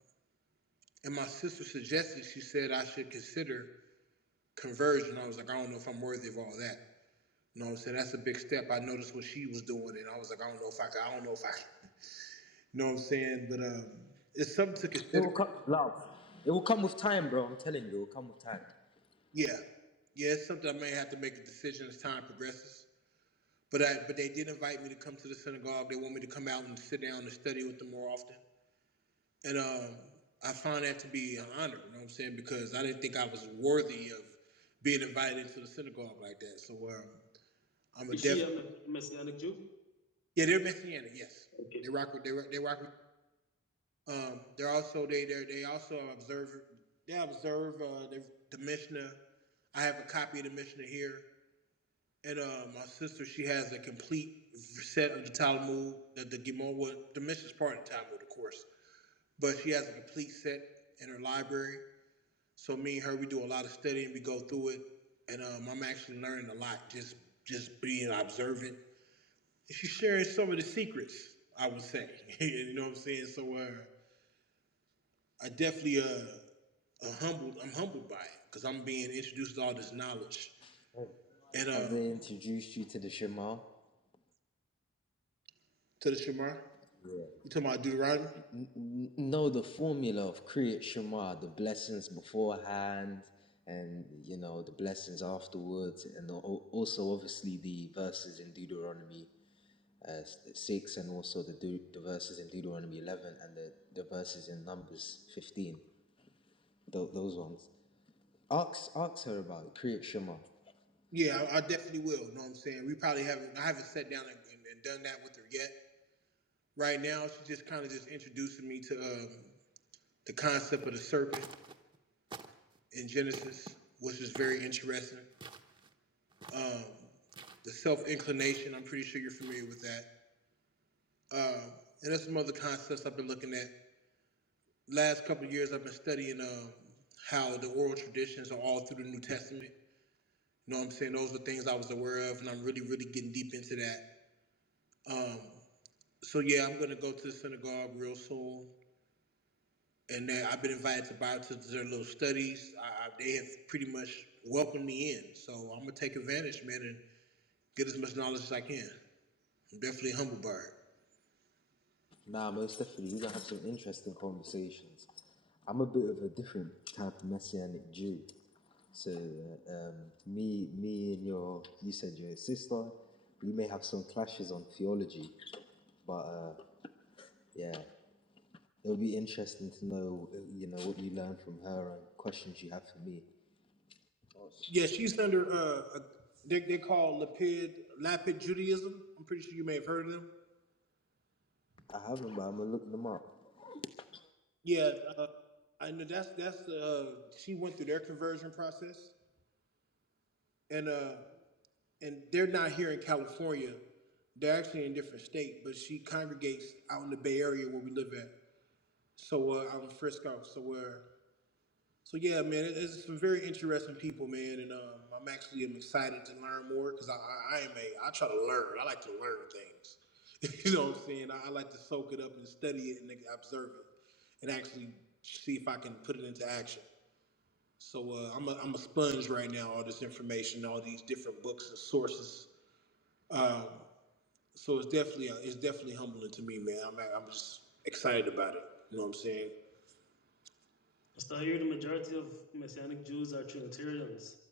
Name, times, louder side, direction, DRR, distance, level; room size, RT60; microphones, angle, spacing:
voice 1, 1.0-3.6 4.6-6.8 7.5-11.7 12.0-15.3 19.3-19.6 20.2-22.8 23.7-28.4 29.4-30.1 30.4-34.3 34.8-37.2 37.9-38.4 40.4-41.4 41.8-42.9 44.1-46.6 47.1-49.1 49.7-51.2 52.2-54.3 54.5-58.6 59.4-60.6 61.0-61.8 62.6-64.8 65.3-67.1 67.5-68.7 69.7-73.9 75.4-76.4 77.0-80.5 81.5-82.1 86.0-86.6 87.4-88.3 111.1-115.7 116.8-119.5 120.3-121.4 122.9-123.7 124.0-125.2 126.5-127.1 127.6-130.0 131.3-131.7 132.0-133.7 134.9-136.7 137.2-139.7 140.7-144.0 145.0-145.6 146.2-148.7 150.1-157.0 157.8-159.0 159.7-160.7 184.7-186.0 186.4-189.0 189.3-190.3 194.6-195.3 195.8-199.1 200.7-201.2 202.0-203.8 204.4-208.3 209.2-211.0 212.1-219.9 220.3-223.8 224.4-225.0 225.2-226.8 227.8-232.4 233.3-233.8 234.5-237.6 237.8-238.6 238.9-239.5, right 3 dB, 50° right, 7 dB, 1.3 m, -37 dB
voice 2, 15.1-18.6 80.6-81.1 81.4-83.6 87.0-87.3 88.5-93.2 93.7-99.3 100.0-105.8 106.9-107.7 108.5-110.4 162.3-164.9 165.7-168.2 168.9-172.9 173.4-175.6 176.1-176.6 177.2-177.3 177.5-177.9 178.8-183.2 184.3-184.7 191.9-193.2 193.6-193.9 194.1-194.2, left 2 dB, 25° left, 10 dB, 0.8 m, -39 dB
voice 3, 38.1-39.6 41.5-41.8 241.1-244.3, left 2 dB, 85° left, 3 dB, 2.6 m, -39 dB
sound 1, 120.7-121.0 121.3-122.0 122.3-122.8 123.3-123.7 124.3-124.7 125.3-125.9 126.3-126.7 127.3-127.6 128.4-128.8 129.3-129.9, right 3 dB, 25° right, 1.1 m, -49 dB
24.5 x 13.5 x 9.3 m, 1.1 s
head